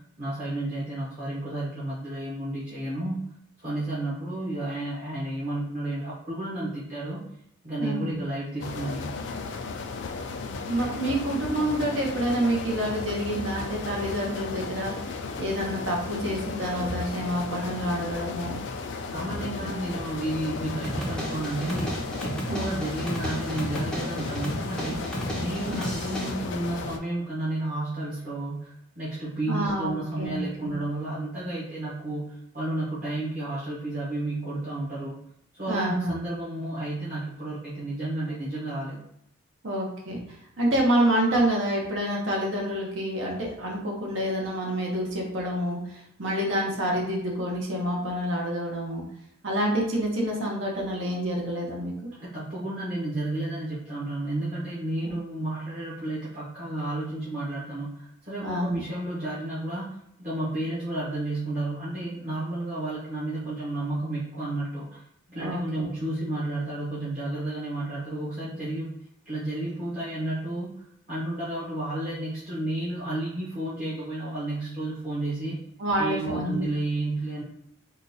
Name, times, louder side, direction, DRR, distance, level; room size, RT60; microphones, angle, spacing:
voice 1, 0.2-3.2 3.6-7.2 7.6-9.1 19.1-21.9 22.2-25.1 25.4-35.1 35.5-39.0 52.2-65.0 65.3-68.9 69.2-70.7 71.1-75.6 76.0-77.4, right 1 dB, 40° right, -10 dB, 0.9 m, -32 dB
voice 2, 7.8-8.2 10.7-18.6 19.6-19.7 22.4-22.6 25.7-25.8 29.5-30.7 35.6-36.2 39.6-40.2 40.6-49.0 49.4-52.1 58.4-58.9 65.4-65.9 75.8-76.7, equal, 70° right, -2 dB, 0.9 m, -28 dB
sound 1, 8.6-27.0, left 4 dB, 60° left, 0.3 m, -35 dB
sound 2, 20.8-26.3, equal, 5° left, 0.5 m, -34 dB
3.8 x 2.3 x 2.7 m, 0.77 s
head